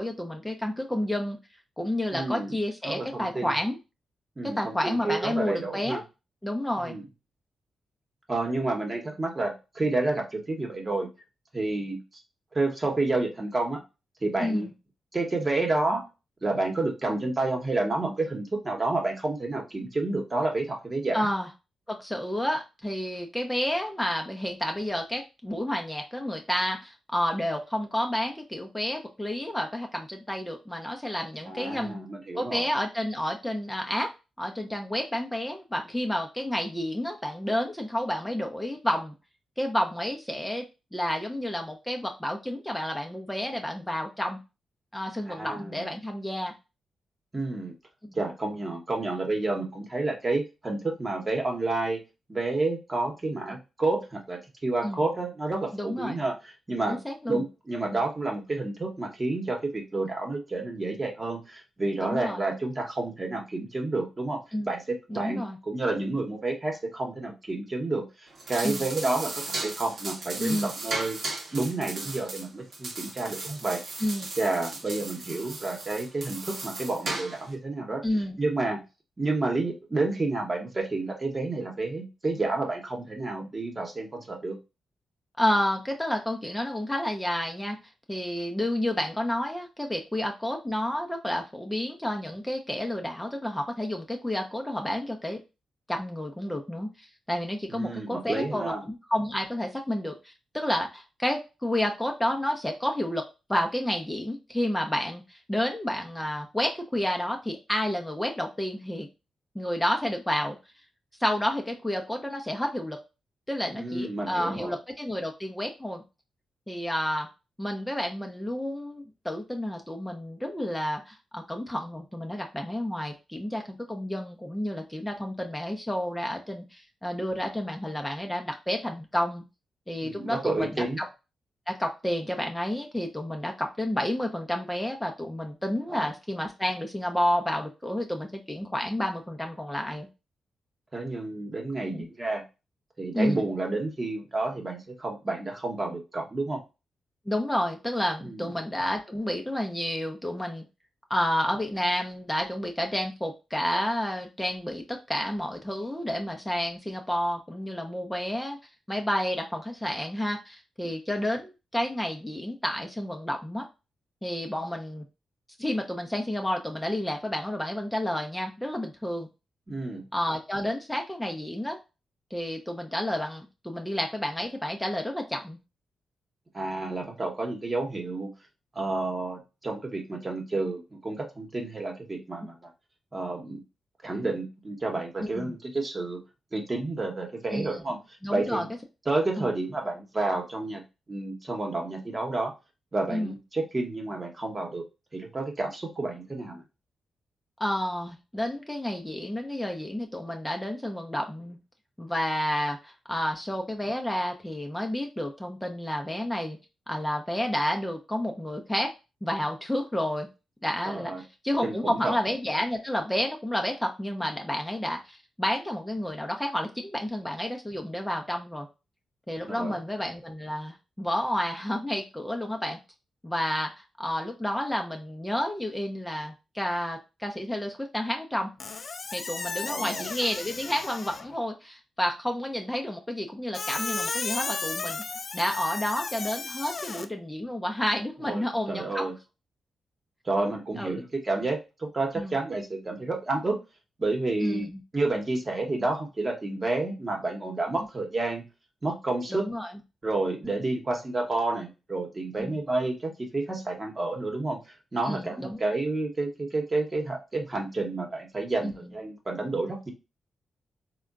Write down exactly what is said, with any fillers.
cho tụi mình cái căn cước công dân, cũng như là có Ừm, chia đó sẻ là cái thông tài tin. khoản, cái Ừm, tài thông tin khoản mà bạn kia ấy rất là mua đầy được đủ vé. ha. Đúng rồi. Ừm. Ờ, nhưng mà mình đang thắc mắc là khi đã ra gặp trực tiếp như vậy rồi, thì khi sau khi giao dịch thành công á, thì bạn Ừm. cái cái vé đó là bạn có được cầm trên tay hông? Hay là nó một cái hình thức nào đó mà bạn không thể nào kiểm chứng được đó là vé thật hay vé giả? Ờ, thật sự á, thì cái vé mà b hiện tại bây giờ các buổi hòa nhạc á, người ta, ờ, đều không có bán cái kiểu vé vật lý mà có thể cầm trên tay được, mà nó sẽ làm những cái, ưm, À, mình hiểu gói vé rồi. ở trên ở trên, a, app, ở trên trang web bán vé. Và khi mà cái ngày diễn á, bạn đến sân khấu bạn mới đổi vòng, cái vòng ấy sẽ là giống như là một cái vật bảo chứng cho bạn là bạn mua vé để bạn vào trong, ờ, sân vận động để À. bạn tham gia. Ừm, Ừm. chà, công nhận công nhận là bây giờ mình cũng thấy là cái hình thức mà vé online, vé có cái mã code hoặc là cái Q-R Ừm. code á, nó rất là phổ Đúng biến rồi, ha. Nhưng mà chính xác luôn. đúng, nhưng mà đó cũng là một cái hình thức mà khiến cho cái việc lừa đảo nó trở nên dễ dàng hơn, vì rõ Đúng ràng rồi. là chúng ta không thể nào kiểm chứng được, đúng hông? Ừm, Bạn sẽ đúng bạn rồi. cũng như là những người mua vé khác sẽ không thể nào kiểm chứng được cái vé đó là có thật hay không, mà phải đến Ừm. tận nơi đúng ngày đúng giờ thì mình mới, ưm, kiểm tra được, đúng hông bạn? Ừm. Chà, bây giờ mình hiểu là cái cái hình thức mà cái bọn này lừa đảo như thế nào đó. Ừm. Nhưng mà nhưng mà lý đến khi nào bạn mới phát hiện là cái vé này là vé vé giả và bạn không thể nào đi vào xem concert được? Ờ, cái tức là câu chuyện đó nó cũng khá là dài nha. Thì đương như bạn có nói á, cái việc Q-R code nó rất là phổ biến cho những cái kẻ lừa đảo, tức là họ có thể dùng cái Q-R code đó họ bán cho kể trăm người cũng được nữa, tại vì nó chỉ có một cái Ừm, code hợp vé lý thôi và ha. cũng không ai có thể xác minh được. Tức là cái Q-R code đó nó sẽ có hiệu lực vào cái ngày diễn, khi mà bạn đến bạn, à, quét cái Q-R đó thì ai là người quét đầu tiên thì người đó sẽ được vào, sau đó thì cái Q-R code đó nó sẽ hết hiệu lực, tức là nó chỉ, Ừm, mình ờ, hiểu hiệu lực rồi. với cái người đầu tiên quét thôi. Thì, à, mình với bạn mình luôn tự tin rằng là tụi mình rất là, ờ, cẩn thận rồi, tụi mình đã gặp bạn ấy ở ngoài kiểm tra căn cước công dân, cũng như là kiểm tra thông tin bạn ấy show ra ở trên ờ, đưa ra ở trên màn hình là bạn ấy đã đặt vé thành công. Thì lúc Ừm, đó rất là tụi uy mình đã tín. cọc đã cọc tiền cho bạn ấy, thì tụi mình đã cọc đến bảy mươi phần trăm vé và tụi mình tính là Wow! khi mà sang được Singapore, vào được cửa thì tụi mình sẽ chuyển khoản ba mươi phần trăm còn lại. Thế nhưng đến ngày Ừm. diễn ra thì đáng Ừm. buồn là đến khi đó thì bạn sẽ không bạn đã không vào được cổng, đúng hông? Đúng rồi, tức là tụi Ừm. mình đã chuẩn bị rất là nhiều, tụi mình, ờ, ở Việt Nam đã chuẩn bị cả trang phục, cả trang bị tất cả mọi thứ để mà sang Singapore, cũng như là mua vé máy bay, đặt phòng khách sạn ha. Thì cho đến cái ngày diễn tại sân vận động á, thì bọn mình khi mà tụi mình sang Singapore là tụi mình đã liên lạc với bạn đó rồi, bạn ấy vẫn trả lời nha, rất là bình thường. Ừm. Ờ, cho đến sát cái ngày diễn á, thì tụi mình trả lời bằng tụi mình liên lạc với bạn ấy thì bạn ấy trả lời rất là chậm. À, là bắt đầu có những cái dấu hiệu, ờ, trong cái việc mà chần chừ cung cấp thông tin hay là cái việc mà mà mà, ờ, khẳng định cho bạn về cái Ừm. cái cái sự uy tín về về cái vé Ừm, rồi, đúng hông? Vậy đúng thì rồi, cái s tới cái ừm. thời điểm mà bạn vào trong nhà ừm, sân vận động, nhà thi đấu đó và Ừm. bạn check-in nhưng mà bạn không vào được, thì lúc đó cái cảm xúc của bạn như thế nào nè? Ờ, đến cái ngày diễn, đến cái giờ diễn thì tụi mình đã đến sân vận động và, ờ, show cái vé ra thì mới biết được thông tin là vé này, à, là vé đã được có một người khác vào trước rồi, đã Trời là ơi, chứ hông kinh cũng hông khủng hẳn thật! là vé giả nha, tức là vé nó cũng là vé thật nhưng mà đ bạn ấy đã bán cho một cái người nào đó khác, hoặc là chính bản thân bạn ấy đã sử dụng để vào trong rồi. Thì lúc đó Rồi. mình với bạn mình là vỡ òa ở ngay cửa luôn á bạn. Và, ờ, lúc đó là mình nhớ như in là ca ca sĩ Taylor Swift đang hát ở trong, thì tụi mình đứng ở ngoài chỉ nghe được cái tiếng hát văng vẳng thôi và không có nhìn thấy được một cái gì, cũng như là cảm nhận được một cái gì hết, và tụi mình đã ở đó cho đến hết cái buổi trình diễn luôn và hai đứa mình Ôi, nó ôm trời nhau khóc. ơi! Trời ơi, mình cũng hiểu Ừ. được cái cảm giác lúc đó, chắc Ừm. chắn bạn sẽ cảm thấy rất ấm ức, bởi vì Ừm. như bạn chia sẻ thì đó hông chỉ là tiền vé mà bạn còn đã mất Ừm. thời gian, mất công sức Đúng rồi. rồi để đi qua Singapore này, rồi tiền vé Ừm. máy bay, các chi phí khách sạn ăn ở nữa, đúng hông? Nó là Ừm, cả một đúng. cái cái cái cái cái cái h cái hành trình mà bạn phải dành thời Ừm. gian và đánh đổi rất nhiều.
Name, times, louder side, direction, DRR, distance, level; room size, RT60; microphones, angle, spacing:
voice 1, 0.0-1.4 1.8-3.8 4.4-6.0 6.4-7.0 14.4-14.7 21.1-21.5 21.9-32.0 32.3-34.1 34.4-39.1 39.6-40.6 40.9-44.4 44.9-46.5 48.0-48.2 54.8-55.1 55.7-56.2 56.9-57.4 62.0-62.5 64.5-64.7 65.1-65.6 68.6-68.9 70.4-70.7 74.0-74.3 78.0-78.4 85.4-87.8 88.1-95.4 95.9-109.1 109.5-110.6 111.2-113.0 113.5-116.0 116.7-117.3 117.6-129.4 129.9-131.1 131.7-140.1 141.9-142.1 143.1-143.5 147.3-150.6 151.1-158.6 158.9-163.7 164.2-165.0 165.6-169.3 170.1-171.8 172.3-175.6 185.2-185.6 187.5-187.8 188.2-188.7 189.4-189.5 193.1-193.4 197.6-201.6 202.0-206.6 206.9-208.9 209.2-210.3 210.6-218.7 219.3-222.8 223.2-228.5 229.1-235.0 235.3-239.0 240.8-241.0 242.2-242.3 244.4-244.8 249.3-249.7 252.4-252.6 255.0-255.6 258.6-259.0, left 1 dB, 10° left, 3 dB, 0.6 m, -30 dB
voice 2, 2.1-2.5 2.8-3.5 4.4-6.0 6.8-7.0 8.3-11.1 11.5-12.0 12.5-13.8 14.2-14.7 15.1-16.0 16.4-21.3 31.5-32.7 45.3-45.9 47.3-47.7 48.1-52.0 52.3-57.0 57.3-71.2 71.5-73.8 74.4-78.0 78.4-78.8 79.2-84.6 97.7-98.8 113.8-114.8 130.0-131.0 135.9-136.1 140.9-142.4 143.0-146.6 148.2-148.5 169.7-170.0 176.5-178.3 178.7-182.5 183.1-183.6 184.0-186.2 186.5-188.0 188.3-188.7 189.1-190.8 191.1-192.5 192.9-194.8 195.1-196.6 210.9-211.2 211.6-212.1 219.5-219.8 229.6-230.1 238.2-239.1 240.2-243.6 244.0-244.7 244.9-248.4 248.8-249.5 250.0-259.9, right 2 dB, 35° right, 1 dB, 1.1 m, -30 dB
sound 1, 68.3-77.5, right 3 dB, 60° right, 0.8 m, -36 dB
Squeak, 228.6-231.4 233.5-237.1, left 4 dB, 50° left, 0.3 m, -34 dB
3.6 x 2.3 x 2.4 m, 0.27 s
supercardioid pair, 40°, 0 cm